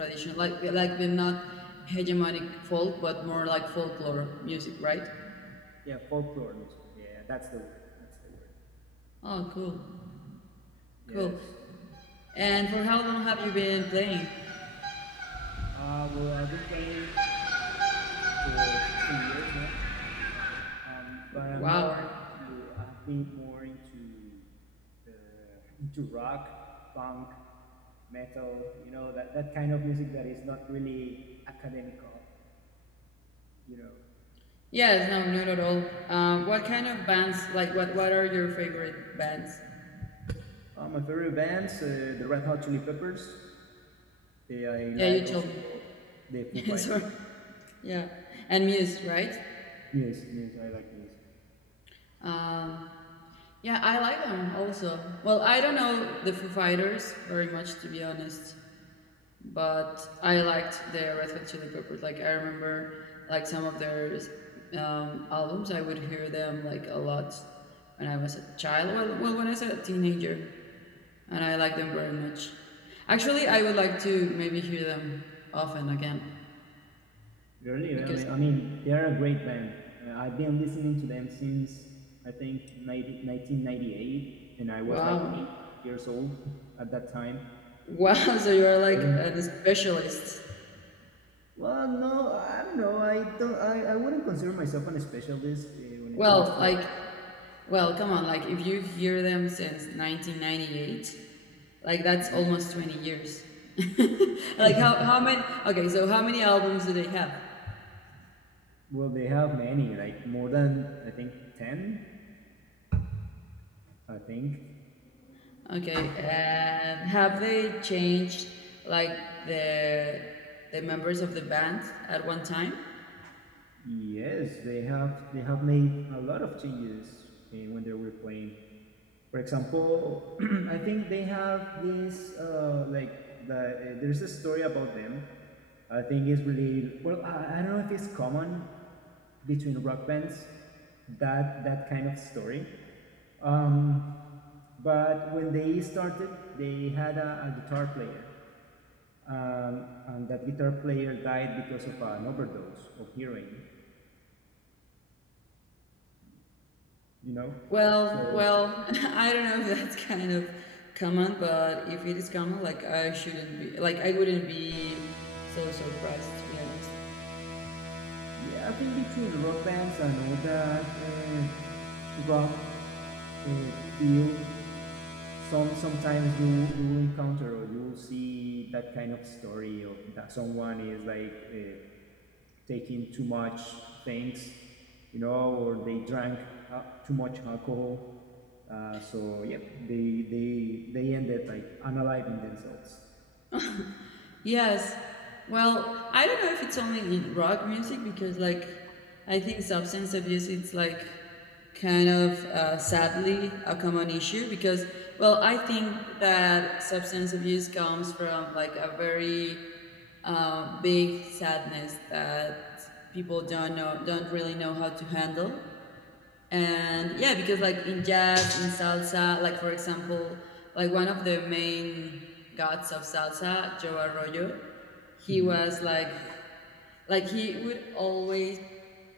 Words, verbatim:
tradition, like like we're not hegemonic folk, but more like folklore music, right? Yeah, folklore music. Yeah, that's the that's the word. Oh, cool, cool. Yes. And for how long have you been playing? Uh, well, I've been playing for two years now. Um, but I'm wow. more into, I think more into the into rock, punk, metal. You know, that that kind of music that is not really academical. You know. Yes, no, not at all. Um, what kind of bands? Like, what what are your favorite bands? Uh, my favorite bands, uh, the Red Hot Chili Peppers. They, I yeah, like you told me. The Sorry. Yeah, and Muse, right? Yes, Muse. I like Muse. Um, yeah, I like them also. Well, I don't know the Foo Fighters very much, to be honest, but I liked the Red Hot Chili Peppers. Like, I remember, like, some of their um, albums. I would hear them like a lot when I was a child. Well, well, when I was a teenager, and I like them very much. Actually, I would like to maybe hear them often again. Really? Because I mean, they are a great band. Uh, I've been listening to them since, I think, nineteen ninety-eight, and I was wow. like eight years old at that time. Wow, so you are like um, a specialist. Well, no, I don't know. I don't. I, I wouldn't consider myself a specialist. Uh, when it well, comes to like, well, come on. Like, if you hear them since nineteen ninety-eight. Like, that's almost twenty years. Like, how, how many, okay, so how many albums do they have? Well, they have many, like more than, I think, ten, I think. Okay, and have they changed, like, the, the members of the band at one time? Yes, they have, they have made a lot of changes when they were playing. For example, I think they have this, uh, like, the, uh, there's a story about them. I think it's really, well, I, I don't know if it's common between rock bands, that, that kind of story. Um, but when they started, they had a, a guitar player. Um, and that guitar player died because of an overdose of heroin. You know? Well, so, well, I don't know if that's kind of common, but if it is common, like, I shouldn't be, like, I wouldn't be so surprised, to be honest. Yeah, I think between rock bands and all that uh, rock uh, field, some, sometimes you, you will encounter or you will see that kind of story of that someone is like uh, taking too much things, you know, or they drank Uh, too much alcohol, uh, so yeah, they they they ended like unaliving themselves. Yes, well, I don't know if it's only in rock music, because like I think substance abuse, it's like kind of uh, sadly a common issue, because well, I think that substance abuse comes from like a very uh, big sadness that people don't know don't really know how to handle. And yeah, because like in jazz, in salsa, like for example, like one of the main gods of salsa, Joe Arroyo, he was like, like he would always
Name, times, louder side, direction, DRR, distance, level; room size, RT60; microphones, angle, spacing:
voice 1, 0.0-1.5 1.9-5.1 9.2-9.8 11.1-11.4 12.3-14.3 21.3-22.1 34.7-39.5 45.0-45.6 46.5-47.1 47.8-49.4 52.2-52.9 53.6-58.4 59.4-62.9 63.3-64.3 64.7-67.4 68.0-70.5 71.3-72.5 72.9-75.2 75.5-76.3 78.1-78.2 84.8-85.4 87.9-90.4 96.1-96.8 97.7-101.2 101.8-103.4 103.8-107.4 115.3-120.3 120.7-122.8 157.7-165.1 165.5-166.9 193.5-194.2 194.4-194.9 195.5-198.7 199.3-201.1 201.7-209.6 210.2-212.5 213.1-215.6 216.5-220.4 220.7-222.2 222.5-224.6 225.2-226.3 227.1-228.6, left 3 dB, 35° left, 7 dB, 0.6 m, -28 dB
voice 2, 4.4-4.7 5.9-6.7 7.0-7.8 8.2-8.4 9.7-10.4 11.1-11.9 14.5-14.6 15.7-17.2 18.4-18.8 19.1-19.8 20.8-22.1 22.3-24.4 25.1-26.4 26.9-27.3 28.1-31.2 31.6-32.2 33.7-34.0 38.9-40.3 40.8-43.3 44.5-45.8 46.3-47.0 49.9-51.1 77.6-79.7 80.0-81.8 82.2-84.3 84.6-85.5 85.8-87.4 88.9-89.2 91.6-96.7 102.3-102.4 104.6-104.9 108.9-111.3 111.6-112.0 112.9-113.2 114.1-114.6 115.9-116.2 123.2-123.3 123.8-127.3 127.5-128.5 129.3-133.1 133.4-135.2 135.9-138.6 139.4-140.4 141.1-142.7 143.4-144.0 144.8-148.3 149.3-153.6 157.2-157.6 158.1-158.5 168.4-171.5 172.2-172.6 173.4-174.4 175.4-181.8 182.7-183.8 184.1-184.5 185.1-186.4 186.7-188.0 188.7-193.0 225.3-225.6 228.3-228.4, right 3 dB, 70° right, 5 dB, 0.5 m, -32 dB
sound 1, 12.0-12.1 12.3-12.4 12.7-20.6, right 1 dB, 25° right, 1.6 m, -33 dB
sound 2, 164.7-176.7, left 1 dB, 10° right, 1.9 m, -40 dB
17.0 x 12.0 x 4.9 m, 2.6 s
head